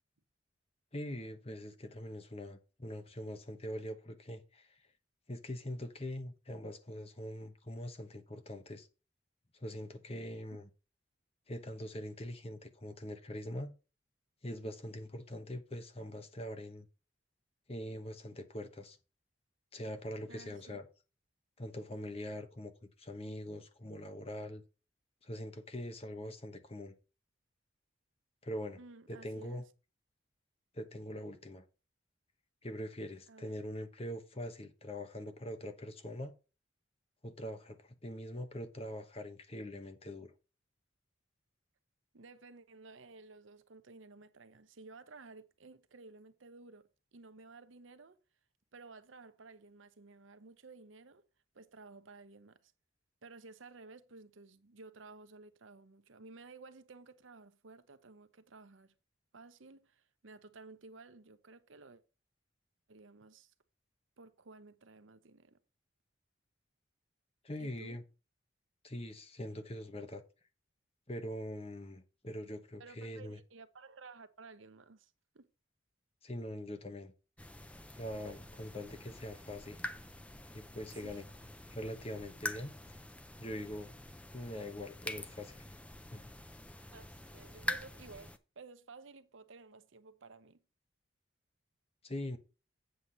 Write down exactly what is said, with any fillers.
Y pues es que también es una, una opción bastante válida porque es que siento que ambas cosas son como bastante importantes. O sea, siento que, que tanto ser inteligente como tener carisma es bastante importante, pues ambas te abren eh, bastante puertas, sea para lo que sea, o Ujú. sea, tanto familiar como con tus amigos, como laboral. O sea, siento que es algo bastante común. Pero bueno, Mm, te así tengo, es. te tengo la última. ¿Qué prefieres? A ver. ¿Tener un empleo fácil trabajando para otra persona o trabajar por ti mismo, pero trabajar increíblemente duro? Dependiendo de los dos cuánto dinero me traigan. Si yo voy a trabajar increíblemente duro y no me va a dar dinero, pero voy a trabajar para alguien más y me va a dar mucho dinero, pues trabajo para alguien más. Pero si es al revés, pues entonces yo trabajo sola y trabajo mucho. A mí me da igual si tengo que trabajar fuerte o tengo que trabajar fácil. Me da totalmente igual. Yo creo que lo haría más por cuál me trae más dinero. ¿Y Sí, tú? sí, siento que eso es verdad, pero, mm, pero yo creo Pero que es me- preferiría para trabajar para alguien más. sí, no, yo también. O sea, con tal de que sea fácil y pues se Sí. gane relativamente bien, yo digo, me da igual, pero es fácil. Así es, yo siento que igual, pues es fácil y puedo tener más tiempo para mí. Sí,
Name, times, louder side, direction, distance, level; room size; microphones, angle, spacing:
voice 1, 0.9-4.8 5.3-8.9 9.5-10.7 11.5-13.7 14.4-16.9 17.7-19.0 19.7-20.9 21.6-22.7 23.0-24.6 25.2-26.9 28.4-28.8 29.1-29.6 30.7-31.6 32.6-36.3 37.2-40.3 67.4-68.0 68.8-70.2 71.1-73.4 76.2-77.1 77.9-79.8 80.5-81.2 81.7-82.7 83.4-84.0 84.3-85.6 86.1-86.3 92.0-92.4, equal, 30° left, 1.0 m, -43 dB
voice 2, 20.3-20.8 28.8-29.6 33.3-33.6 42.1-48.2 48.7-51.2 51.5-52.7 53.2-58.9 59.3-62.0 62.9-63.5 64.2-65.6 67.6-68.0 72.8-75.5 80.9-81.3 86.9-90.6, right 3 dB, 80° right, 0.8 m, -55 dB
sound 1, 77.4-88.4, left 1 dB, 5° left, 0.5 m, -45 dB
8.2 x 7.7 x 4.0 m
head